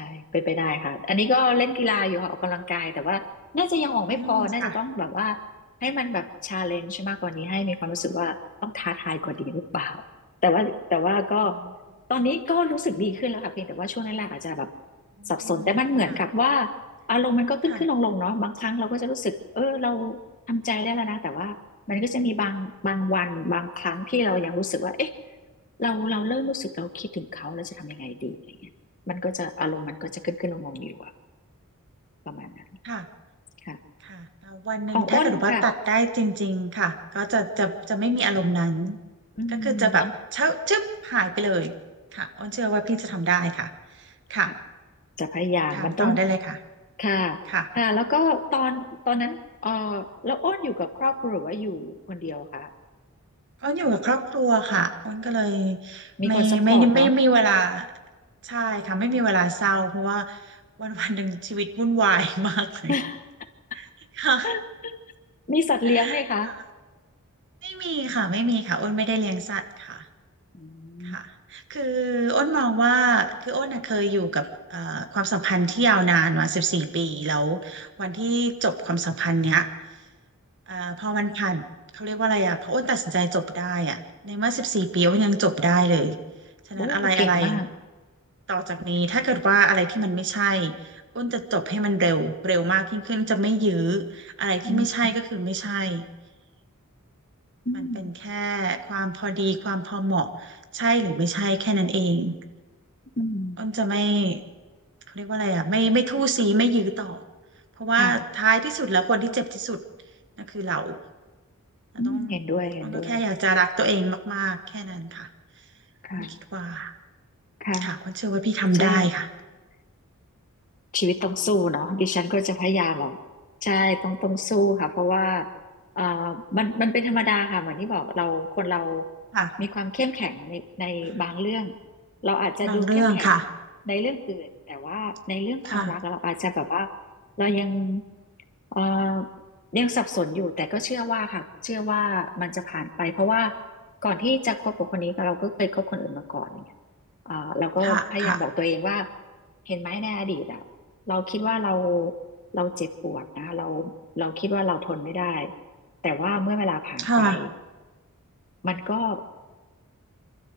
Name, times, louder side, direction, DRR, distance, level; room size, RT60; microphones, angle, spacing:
voice 1, 0.0-3.2 3.5-5.4 5.8-10.0 10.4-11.6 12.1-14.7 15.3-16.7 17.1-20.2 20.5-21.6 21.9-25.1 25.8-28.4 29.1-31.1 32.3-32.5 33.6-33.8 34.9-35.6 39.4-40.1 45.2-46.2 47.0-47.4 47.7-49.4 49.6-52.7 56.2-57.1 62.9-63.2 64.4-64.9 65.5-66.5 70.6-71.2 86.8-87.7 94.6-95.2 97.7-98.0 103.2-103.6 108.0-108.2 112.0-113.2 116.0-116.4 117.6-117.9 118.7-119.1 120.9-123.2 123.6-125.5 126.0-129.0 129.6-131.7 132.2-133.3 133.9-136.9 137.4-138.0 138.7-139.3 139.7-143.5 144.0-146.6 147.3-149.1 149.7-150.6 151.1-152.1 152.5-155.5 156.0-157.5 158.6-159.2, left 3 dB, 35° left, 9 dB, 1.2 m, -26 dB
voice 2, 4.1-4.7 15.2-15.8 17.7-17.8 32.8-33.1 34.0-39.0 39.5-40.1 40.3-41.7 42.1-43.7 44.3-44.5 45.7-46.6 47.5-47.6 53.6-57.9 58.4-60.4 60.8-62.9 63.7-63.9 64.2-64.5 65.9-66.2 67.6-70.0 71.0-71.2 71.5-79.7 80.7-81.6 81.9-84.0 84.2-86.2 86.7-87.6 88.5-90.7 91.1-96.0 97.7-102.3 103.6-104.4 105.1-107.2 107.8-109.8 110.5-111.0 112.0-112.3 112.8-115.3 116.2-116.9 117.8-119.3 129.3-129.5 132.6-133.4 135.6-135.9 147.8-148.4 157.0-157.4, right 3 dB, 55° right, 9 dB, 1.4 m, -24 dB
25.5 x 13.0 x 7.9 m, 1.3 s
head